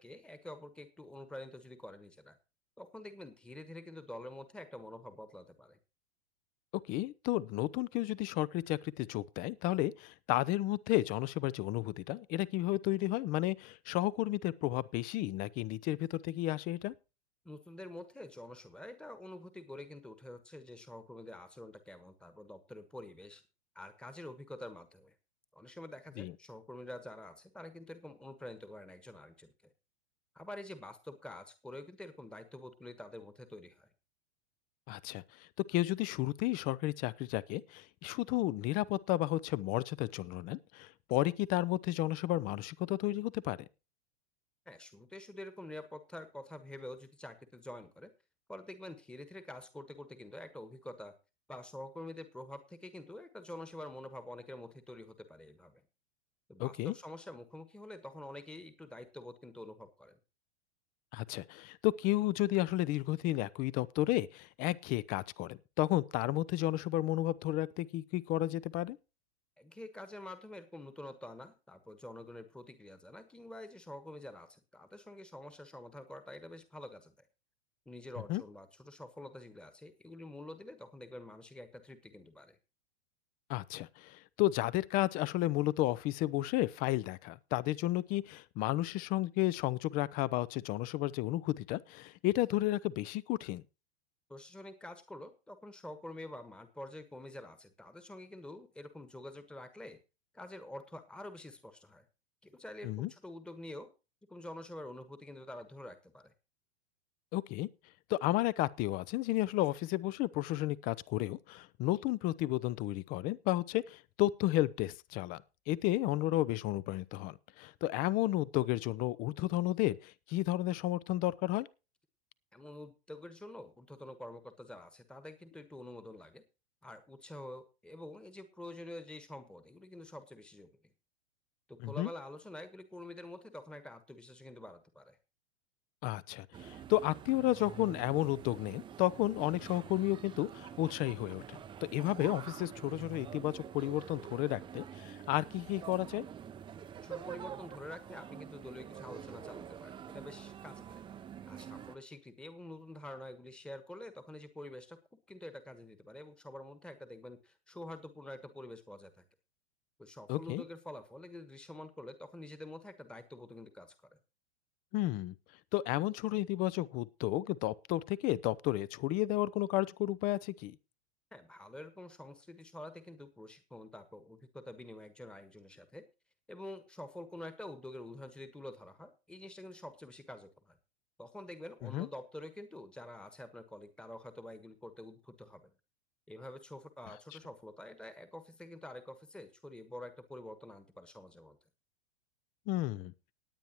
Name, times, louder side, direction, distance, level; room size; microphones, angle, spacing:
voice 1, 0.0-2.4 2.8-5.8 17.4-23.4 23.7-25.1 25.5-29.5 30.3-33.9 44.7-48.1 48.5-51.1 51.5-55.8 56.5-60.2 69.6-77.3 77.8-82.6 94.3-100.0 100.3-102.1 102.4-103.9 104.3-106.3 122.5-126.4 126.8-130.7 131.7-135.2 147.0-151.0 151.5-155.0 155.3-159.2 160.0-164.2 171.3-176.0 176.5-180.8 181.2-185.7 186.3-191.6, left 1 dB, 5° left, 1.3 m, -48 dB
voice 2, 6.9-16.9 26.2-26.3 34.9-35.2 35.7-43.6 56.6-56.9 61.1-69.0 78.3-78.4 83.5-93.6 102.8-103.1 107.3-107.7 108.1-115.4 115.7-121.7 131.8-132.1 136.0-146.2 160.3-160.6 164.9-165.3 165.7-170.8 181.9-182.1 192.7-193.1, left 16 dB, 25° left, 0.5 m, -32 dB
sound 1, 136.5-152.0, right 8 dB, 15° right, 0.6 m, -47 dB
19.0 x 9.2 x 3.0 m
figure-of-eight pair, 100°, 33 cm